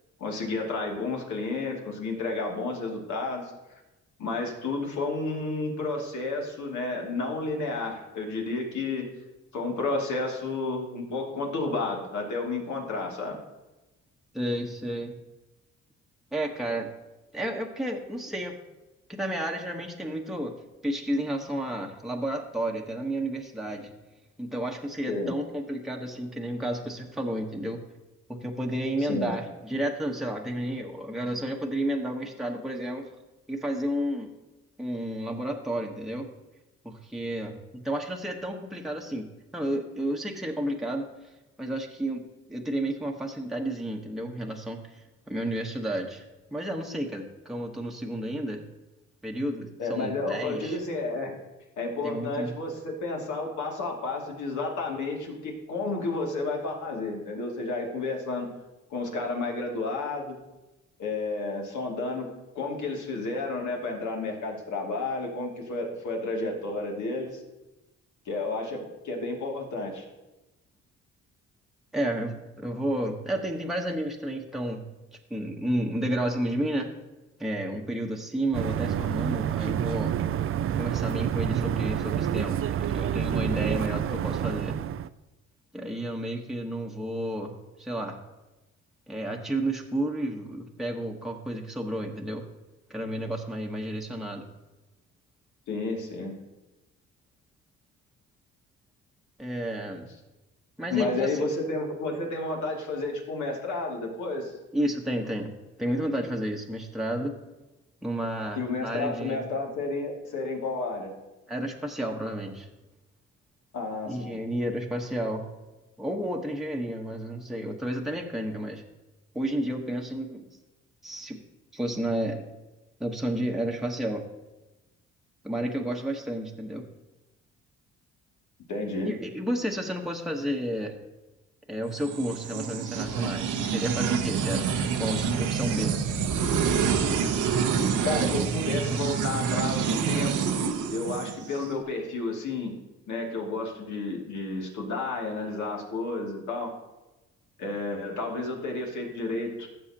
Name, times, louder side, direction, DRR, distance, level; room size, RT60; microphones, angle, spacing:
voice 1, 0.2-3.5 4.2-9.1 9.5-13.4 25.1-25.3 29.1-29.3 49.8-51.3 51.8-58.5 58.9-60.4 61.0-62.3 62.5-67.4 68.3-70.0 95.7-96.4 100.9-104.5 108.6-111.1 113.7-114.3 128.7-129.1 138.0-140.6 140.9-142.7 143.1-146.7 147.6-149.7, left 3 dB, 70° left, -1 dB, 2.5 m, -31 dB
voice 2, 14.3-15.2 16.3-16.9 17.3-18.6 19.1-20.5 20.8-23.9 24.4-27.8 28.3-33.1 33.5-34.3 34.8-36.3 36.8-39.3 39.5-41.1 41.6-46.2 46.5-48.6 49.2-50.8 52.0-52.5 71.9-74.9 75.3-76.9 77.4-80.2 80.8-84.8 85.7-88.2 89.1-92.4 92.9-94.5 99.4-100.1 100.8-101.4 104.7-107.3 108.0-109.4 111.5-112.7 114.1-115.5 116.0-118.8 119.3-120.5 121.0-121.4 121.7-122.4 123.0-124.3 125.4-126.8 129.0-130.9 131.7-134.7 135.0-136.0, right 1 dB, ahead, 0 dB, 1.1 m, -31 dB
sound 1, 78.5-85.1, right 10 dB, 45° right, 0.4 m, -28 dB
sound 2, 132.0-141.7, right 6 dB, 80° right, 0.9 m, -27 dB
15.5 x 7.1 x 2.9 m, 1.1 s
cardioid pair, 90°, 30 cm